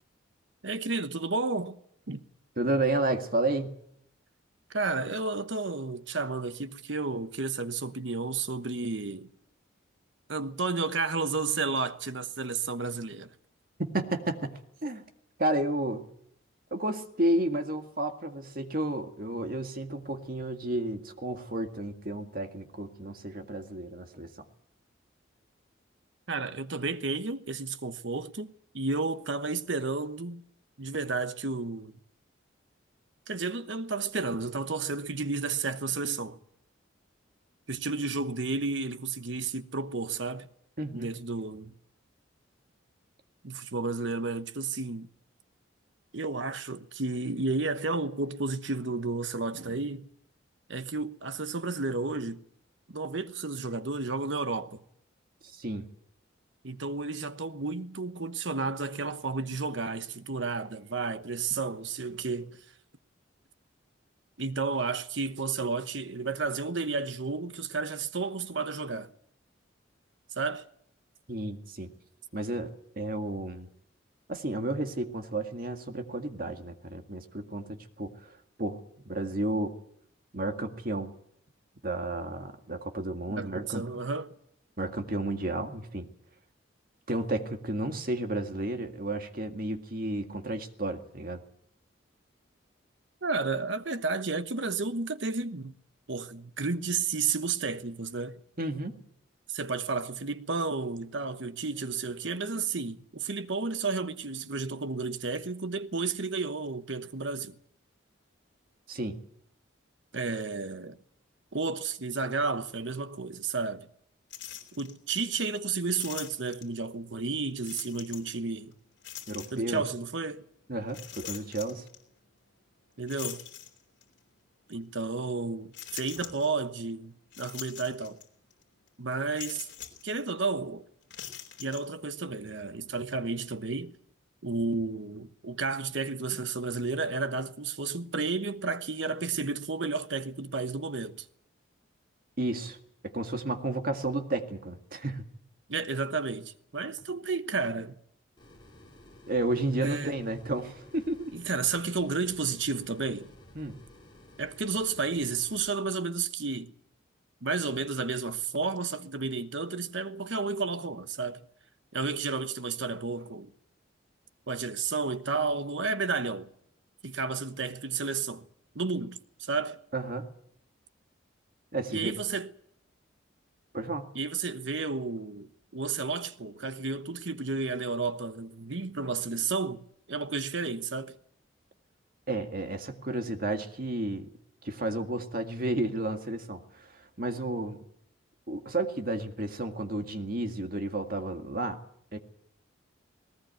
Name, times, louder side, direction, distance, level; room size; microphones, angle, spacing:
voice 1, 0.6-1.8 2.1-2.2 4.7-9.3 10.3-13.3 26.3-30.4 30.8-31.9 33.3-36.4 37.7-40.5 40.9-41.7 43.4-45.1 46.1-50.1 50.7-52.4 52.9-54.8 56.6-62.6 64.4-69.1 70.4-70.6 83.4-84.3 93.2-95.7 96.1-98.4 99.5-107.5 110.1-111.0 111.5-113.9 114.7-118.7 119.5-120.5 123.0-123.4 124.7-128.2 129.0-129.7 130.0-130.9 131.6-133.9 134.4-141.2 145.7-148.0 149.8-150.2 151.3-153.3 154.4-156.7 157.4-161.4 161.9-163.5 164.5-166.5 167.0-168.4 168.7-169.8 171.9-172.5 174.1-181.2, right 4 dB, 70° right, 1.1 m, -32 dB
voice 2, 2.6-3.8 13.9-15.0 15.4-16.0 16.7-24.3 40.8-41.1 55.6-55.8 71.3-71.9 72.3-73.7 74.3-78.1 78.6-78.8 79.1-79.7 80.3-81.1 81.8-84.1 84.8-86.1 87.1-91.4 98.6-99.0 108.9-109.2 119.3-119.8 120.7-121.9 142.4-142.8 143.0-145.2 149.3-151.3 153.6-153.8 169.9-170.3 171.7-172.1 173.7-174.1 182.3-184.3 184.6-187.8 188.5-191.8 192.1-192.2, right 2 dB, 45° right, 2.0 m, -32 dB
sound 1, 114.3-114.9 115.9-116.8 117.6-118.4 119.0-119.8 120.9-122.0 123.1-124.1 124.7-124.8 125.7-126.6 127.3-128.3 128.5-128.6 129.3-130.1 131.0-131.8, left 11 dB, 60° left, 4.2 m, -42 dB
sound 2, 148.4-155.7, left 1 dB, 25° left, 5.8 m, -54 dB
19.0 x 19.0 x 9.3 m
head